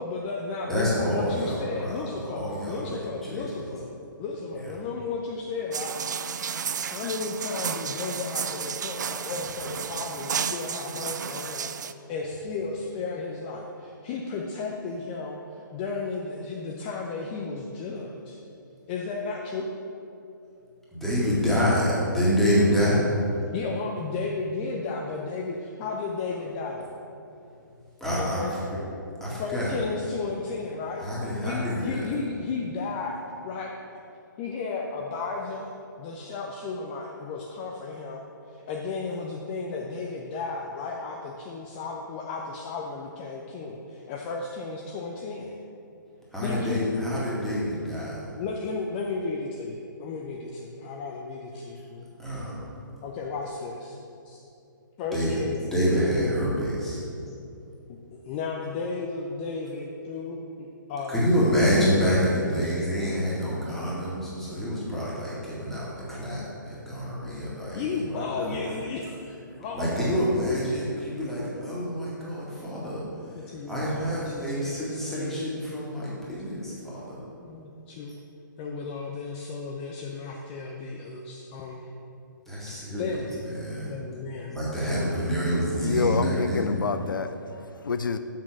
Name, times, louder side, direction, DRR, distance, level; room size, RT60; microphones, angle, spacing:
voice 1, 0.0-3.9 4.2-6.0 6.8-18.4 18.9-19.7 23.5-27.0 28.2-28.8 29.4-31.0 31.4-33.7 34.4-35.7 36.0-45.6 46.4-46.8 48.4-52.1 53.0-54.0 54.2-54.4 55.0-55.7 58.1-61.2 61.5-62.1 62.4-63.8 67.7-70.0 72.7-76.3 77.4-78.2 78.6-81.9 82.6-83.5 83.9-84.6 84.9-85.1, left 4 dB, 30° left, 0 dB, 0.6 m, -34 dB
voice 2, 0.7-3.4 4.6-4.7 20.9-23.2 28.0-28.5 28.7-28.8 29.2-29.8 31.0-32.0 46.3-48.2 52.2-52.6 55.1-57.0 61.1-67.8 68.1-68.5 69.7-73.0 73.7-77.2 82.5-83.1 83.5-83.9 84.5-86.7, equal, 5° left, -8 dB, 2.1 m, -27 dB
sound 1, 5.7-11.9, right 7 dB, 60° right, 0.4 m, -32 dB
voice 3, 85.8-88.2, left 5 dB, 75° left, 10 dB, 0.4 m, -28 dB
7.4 x 5.5 x 6.2 m, 2.7 s
figure-of-eight pair, 130°, 11 cm